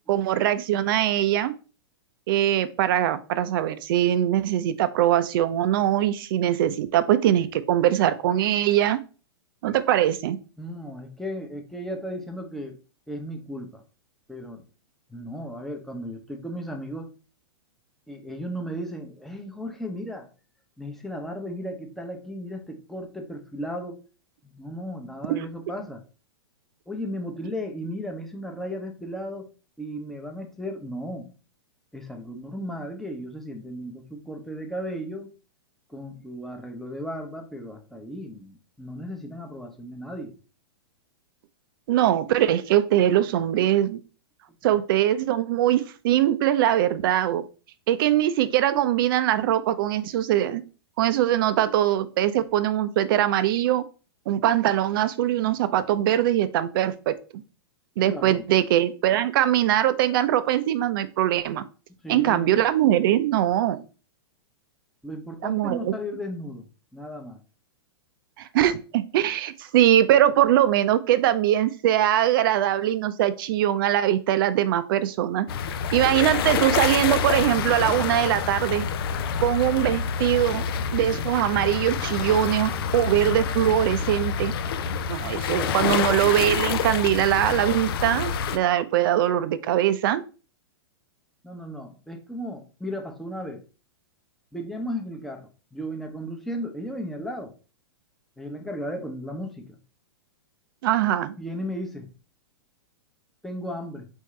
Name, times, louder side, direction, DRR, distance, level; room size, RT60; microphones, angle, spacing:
voice 1, 0.1-1.5 2.3-9.0 9.6-10.4 41.9-44.0 44.6-47.5 47.9-50.6 51.0-53.8 54.3-57.4 58.0-61.6 62.1-63.8 65.4-65.9 68.4-75.5 75.9-78.9 79.4-80.7 80.9-84.5 85.1-90.2 100.8-101.3, right 12 dB, 55° right, 13 dB, 0.6 m, -22 dB
voice 2, 10.6-12.8 13.1-13.8 14.3-14.6 15.1-17.1 18.1-20.3 20.8-24.0 24.4-26.0 26.9-29.5 29.8-31.3 31.9-35.3 35.9-40.4 58.0-58.4 61.9-62.5 65.0-67.4 91.4-93.6 94.5-97.5 98.4-99.8 101.4-102.1 103.4-104.1, equal, ahead, 3 dB, 0.9 m, -35 dB
sound 1, 75.5-88.6, left 6 dB, 60° left, 0.5 m, -27 dB
4.4 x 3.6 x 3.2 m, 0.35 s
hypercardioid pair, 115°, 14 cm